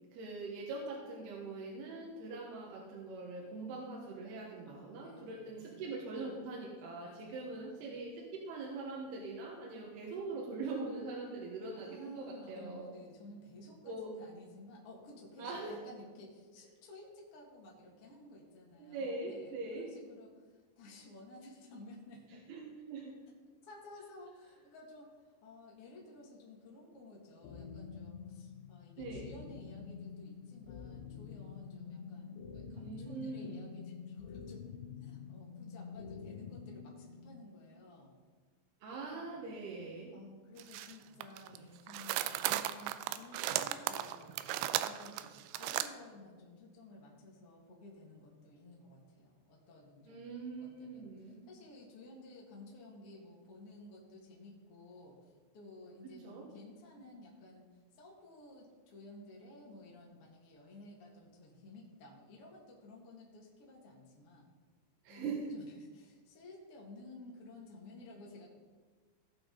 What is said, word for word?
그 예전 같은 경우에는 드라마 같은 거를 본방사수를 해야 된다거나 그럴 땐 스킵을 전혀 못하니까 지금은 확실히 스킵하는 사람들이나 아니면 배속으로 돌려보는 사람들이 늘어나긴 한 것 같아요. 아 네. 저는 배속까지는 뭐 아니지만 어 그쵸. 배속은 아. 약간 이렇게 십 초 일찍 가고 막 이렇게 하는 거 있잖아요. 네. 네. 그런 네. 식으로 다시 원하는 장면을 찾아서 그러니까 좀 어 예를 들어서 좀 그런 거죠. 약간 좀 어 이게 네. 주연의 이야기들도 있지만 조연 좀 약간 왜 감초들의 음. 이야기들로 좀 어 굳이 안 봐도 되는 것들을 막 스킵하는 거예요. 아 네. 어 그래서 진짜 좀 초점을 맞춰서 보게 되는 것도 있는 것 같아요. 어떤 좀 것들은. 음. 사실 조연들 감초 연기 뭐 보는 것도 재밌고 또 이제 좀 그쵸. 괜찮은 약간 서브 조연들의 뭐 이런 만약에 여인애가 좀 더 재밌다 이러면 또 그런 거는 또 스킵하지 않지만 또 좀 쓸데없는 그런 장면이라고 제가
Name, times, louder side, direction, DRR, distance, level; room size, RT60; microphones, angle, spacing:
voice 1, 0.1-12.9 13.8-14.1 15.4-15.7 18.8-19.9 22.5-23.2 29.0-29.3 32.7-33.6 38.8-40.1 50.1-51.4 56.0-56.5 65.0-65.5, right 3 dB, 70° right, -3 dB, 3.0 m, -42 dB
voice 2, 4.7-5.8 7.0-7.9 11.7-22.4 23.6-34.6 35.0-38.1 40.1-44.5 44.9-64.4 65.1-68.5, left 2 dB, 50° left, -3 dB, 1.8 m, -54 dB
sound 1, 27.4-37.4, left 6 dB, 75° left, 2.8 m, -47 dB
sound 2, 40.6-40.9 41.2-41.6 41.9-45.9, right 13 dB, 90° right, 2.9 m, -35 dB
18.0 x 6.0 x 3.9 m, 1.4 s
omnidirectional pair, 5.3 m